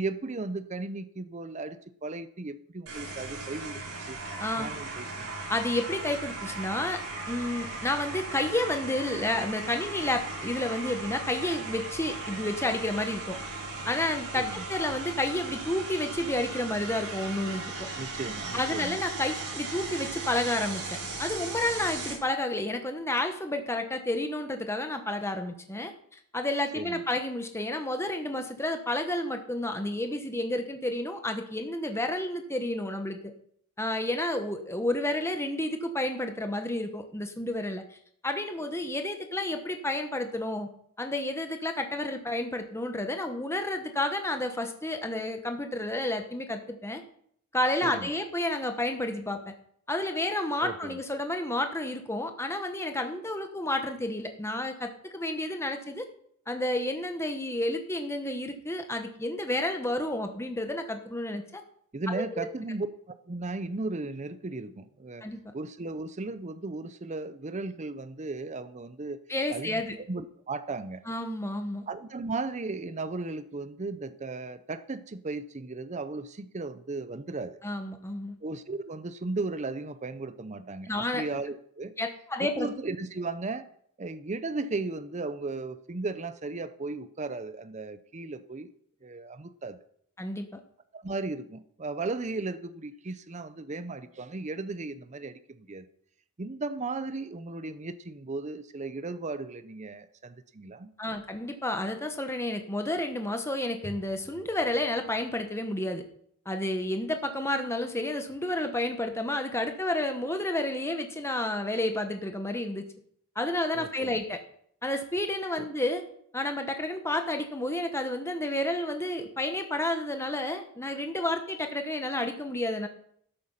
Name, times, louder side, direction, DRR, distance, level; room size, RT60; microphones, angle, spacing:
voice 1, 0.0-1.8 2.0-3.8 4.1-4.2 4.6-5.3 14.4-14.6 18.0-19.0 26.7-27.0 47.8-48.1 50.6-51.0 61.9-62.9 63.3-65.2 65.5-69.2 69.5-71.0 71.9-77.6 78.4-81.9 82.4-83.6 84.0-88.7 89.0-89.8 90.9-95.9 96.4-100.9 113.7-114.2 115.6-115.7, right 3 dB, 30° right, 12 dB, 0.6 m, -36 dB
sound 1, 2.9-22.1, right 3 dB, 90° right, 4.7 m, -37 dB
voice 2, 4.4-4.7 5.5-7.0 7.3-13.4 13.8-17.9 18.5-25.9 26.3-33.2 33.8-37.8 38.2-40.7 41.0-47.0 47.5-49.5 49.9-56.1 56.5-61.6 62.1-62.5 65.2-65.4 69.3-70.0 71.1-71.9 77.6-78.3 80.8-81.2 82.0-82.7 90.2-90.6 101.0-106.0 106.4-112.8 113.3-114.4 114.8-116.0 116.3-122.9, left 1 dB, 10° left, 6 dB, 1.1 m, -30 dB
13.0 x 8.3 x 5.6 m, 0.67 s
head